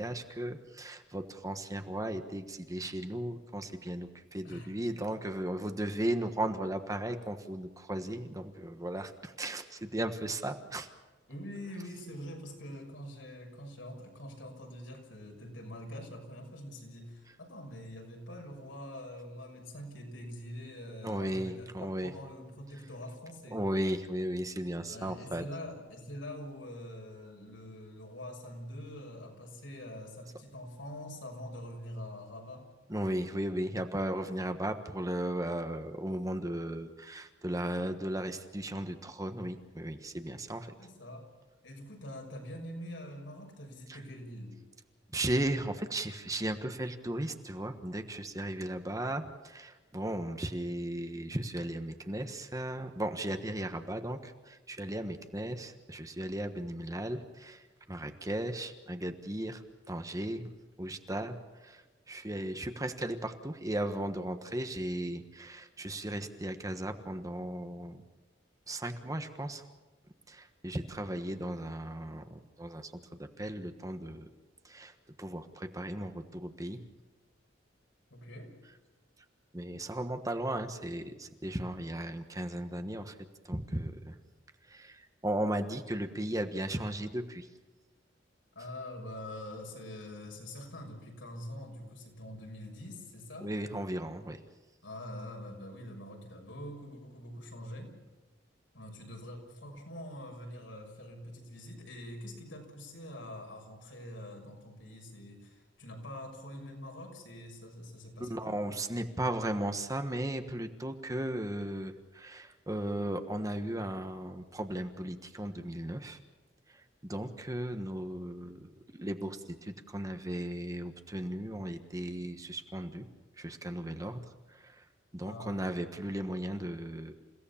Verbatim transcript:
que votre ancien roi était exilé chez nous, qu'on s'est bien occupé de lui, donc euh, vous devez nous rendre l'appareil quand vous nous croisez. Donc euh, voilà, c'était un peu ça. Oui, oui, c'est vrai, parce que quand j'ai, quand j'ai, ent- quand je t'ai entendu dire que t'étais malgache la première fois, je me suis dit, attends, mais il n'y avait pas le roi euh, Mohamed cinq qui était exilé euh, Oui, avec, pen- oui, pendant le protectorat français. oui, oui, oui, c'est bien ça en Ouais, et c'est fait. là, et c'est là où euh, le, le roi Hassan deux euh, a passé euh, sa petite enfance avant de revenir à Rabat. Oui, oui, oui, il n'y a pas à revenir à bas pour le, euh, au moment de, de la, de la restitution du trône. Oui, oui, oui, c'est bien ça en fait. C'est ça. Et du coup, t'as, t'as bien aimé euh, le Maroc, t'as visité quelle ville? J'ai, en fait, j'ai, j'ai un peu fait le touriste, tu vois. Dès que je suis arrivé là-bas, bon, j'ai, je suis allé à Meknès. euh, Bon, j'ai atterri à Rabat, donc. Je suis allé à Meknès, je suis allé à Beni Mellal, Marrakech, Agadir, Tanger, Oujda. Je suis, je suis presque allé partout. Et avant de rentrer, j'ai, je suis resté à Casa pendant cinq mois, je pense. Et j'ai travaillé dans un, dans un centre d'appel le temps de, de pouvoir préparer mon retour au pays. Ok. Mais ça remonte à loin, hein. C'est, c'était genre il y a une quinzaine d'années en fait. Donc, euh, on, on m'a dit que le pays a bien changé depuis. Ah, bah, c'est, c'est certain, depuis quinze ans, du coup, c'était en deux mille dix, c'est ça? Oui, oui, environ, oui. Ah, ah, bah, bah oui, le Maroc, il a beaucoup, beaucoup, beaucoup, beaucoup changé. Euh, Tu devrais franchement euh, venir euh, faire une petite visite. Et qu'est-ce qui t'a poussé à, à rentrer euh, dans ton pays? C'est, tu n'as pas trop aimé le Maroc? C'est, ça, ça, ça s'est passé Non, comment? ce n'est pas vraiment ça, mais plutôt que euh, euh, on a eu un problème politique en deux mille neuf. Donc, euh, nos, les bourses d'études qu'on avait obtenues ont été suspendues jusqu'à nouvel ordre. Donc, on Ah, ok. n'avait plus les moyens de,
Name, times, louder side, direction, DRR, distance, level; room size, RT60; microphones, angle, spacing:
voice 1, 0.0-10.9 21.0-22.1 23.5-25.4 32.9-40.7 43.9-44.0 45.1-57.6 57.9-60.5 60.8-68.0 68.7-69.6 70.3-72.9 73.2-74.3 74.6-74.9 75.2-76.8 79.5-83.2 83.4-84.2 84.7-87.5 93.4-94.4 108.2-116.2 116.7-123.1 123.4-124.2 124.5-124.8 125.1-127.1, right 1 dB, 20° right, 7 dB, 1.3 m, -36 dB
voice 2, 11.3-23.6 24.9-32.7 40.8-41.3 41.6-44.5 78.1-78.5 88.5-93.5 94.8-97.9 98.7-108.6 125.2-125.6, left 1 dB, 80° left, 1 dB, 6.5 m, -44 dB
29.5 x 16.5 x 7.2 m, 1.2 s
head